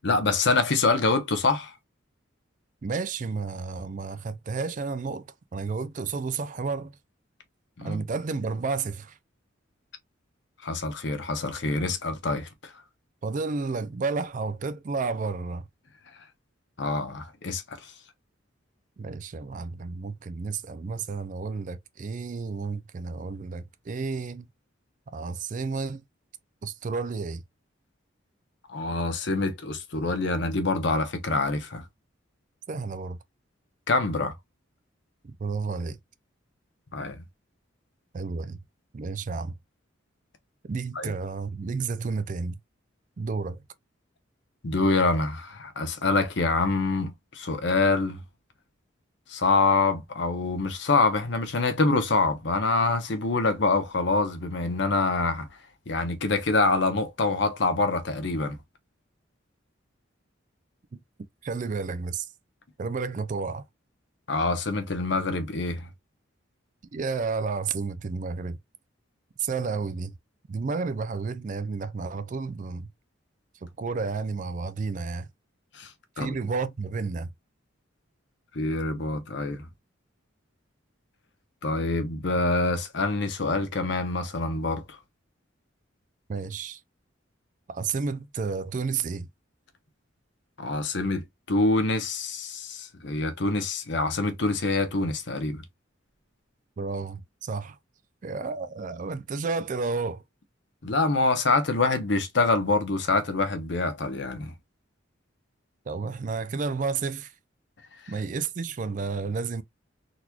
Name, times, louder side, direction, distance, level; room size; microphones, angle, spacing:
voice 1, 0.0-1.7 7.8-8.0 10.6-12.7 16.8-17.8 28.7-31.8 33.9-34.3 36.9-37.2 40.9-41.1 44.6-48.2 49.3-55.5 55.9-58.6 64.3-65.9 75.7-75.9 76.2-76.4 78.5-79.6 81.6-84.8 90.6-95.6 100.8-104.5, left 3 dB, 60° left, 0.9 m, -25 dB
voice 2, 2.8-5.3 5.5-6.9 7.8-9.2 13.2-15.7 19.0-24.5 25.1-26.0 26.6-27.4 32.7-33.2 35.2-36.0 38.1-38.6 38.9-39.5 40.6-42.6 43.2-43.6 61.4-62.3 62.8-63.6 66.9-68.6 69.4-70.1 70.5-72.9 73.6-75.3 76.2-77.3 86.3-86.8 87.7-89.3 96.8-97.8 98.2-100.2 105.9-107.3 108.1-109.6, right 4 dB, 40° right, 0.4 m, -31 dB
4.0 x 3.0 x 2.2 m
head